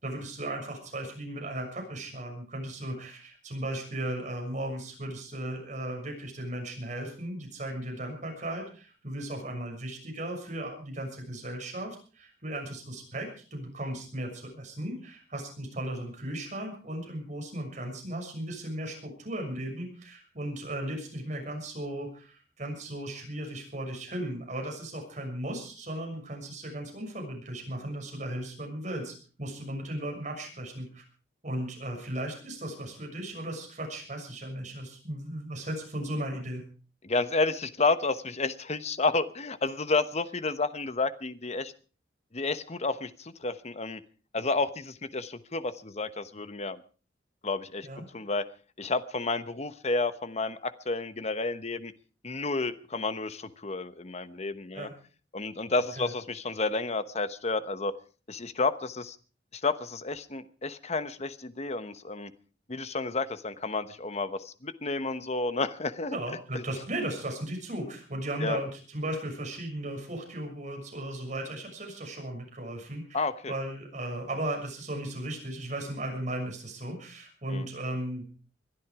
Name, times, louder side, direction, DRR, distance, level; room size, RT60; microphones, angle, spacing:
voice 1, 0.0-31.0 31.4-36.6 47.8-48.0 54.7-54.9 56.0-56.1 66.1-73.2 73.5-78.3, right 1 dB, 45° right, 2 dB, 6.6 m, -36 dB
voice 2, 37.0-41.7 42.3-44.0 44.3-46.8 47.4-47.9 48.1-48.5 48.8-51.9 52.2-54.9 55.3-57.9 58.3-59.2 59.5-62.3 62.7-66.4 68.4-68.6 73.1-73.5 77.5-77.7, left 3 dB, 40° left, 12 dB, 1.1 m, -31 dB
21.5 x 12.0 x 4.8 m, 0.39 s
head